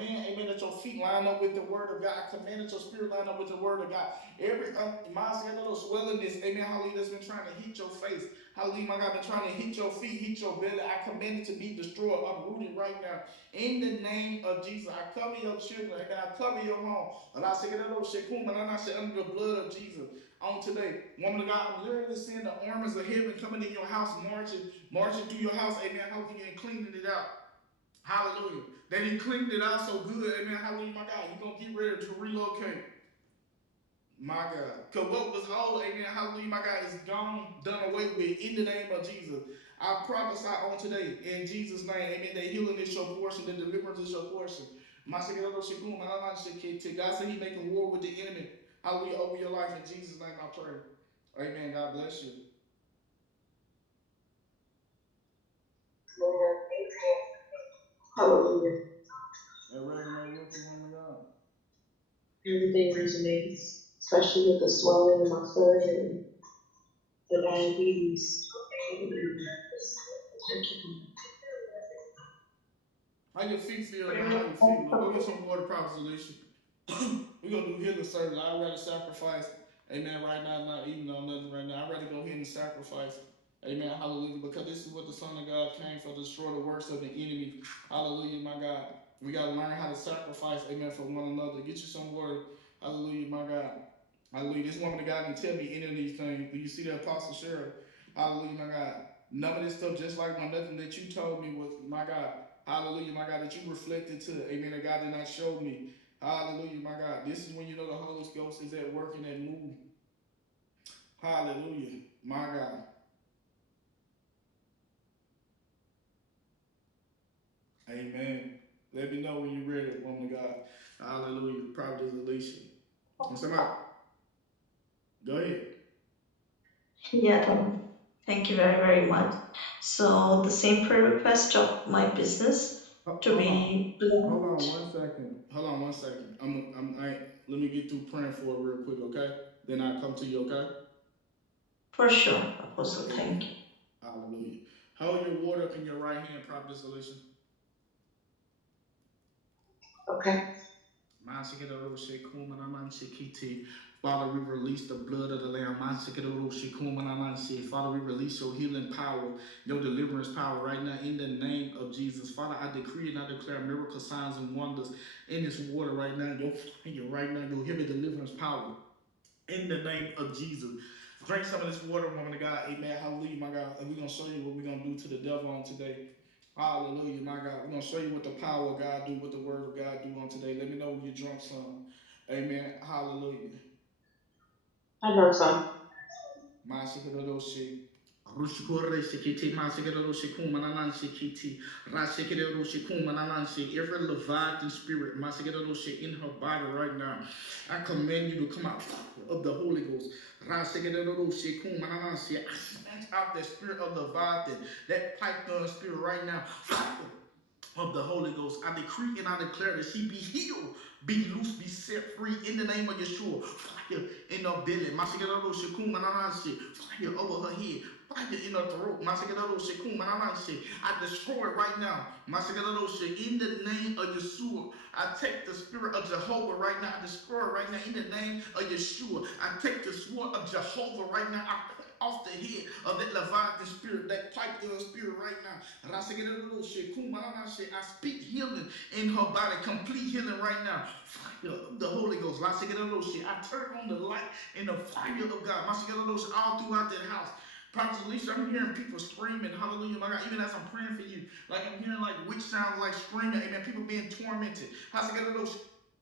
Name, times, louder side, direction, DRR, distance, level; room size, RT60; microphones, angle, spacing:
voice 1, 0.0-27.3 28.0-32.8 34.2-48.5 48.8-50.8 51.3-52.4 59.7-61.2 62.7-62.8 73.3-76.3 76.9-77.2 77.4-79.5 79.9-83.2 83.6-88.9 89.2-92.4 92.8-93.8 94.3-99.0 99.3-102.3 102.7-105.8 106.2-109.8 110.9-112.0 112.2-112.8 117.9-118.5 118.9-122.7 123.3-123.7 125.2-125.6 133.1-133.7 134.2-137.2 137.5-139.3 139.6-140.7 143.0-143.5 144.0-147.2 151.2-168.7 169.5-176.0 176.6-183.6 186.6-187.8 188.3-207.1 207.7-255.6, right 3 dB, 70° right, 4 dB, 0.4 m, -35 dB
voice 2, 56.2-57.2 57.5-57.6 58.1-58.7 59.1-59.3 60.5-60.6 62.4-63.7 64.0-66.2 67.3-72.0 150.1-150.4 185.0-185.6 186.1-186.3, left 2 dB, 10° left, -3 dB, 0.5 m, -28 dB
voice 3, 74.1-74.7 127.1-127.8 128.3-129.3 129.5-132.7 133.2-134.3 134.6-134.7 142.0-142.5 142.8-143.3, left 2 dB, 75° left, 1 dB, 0.5 m, -25 dB
2.6 x 2.2 x 2.4 m, 0.71 s
head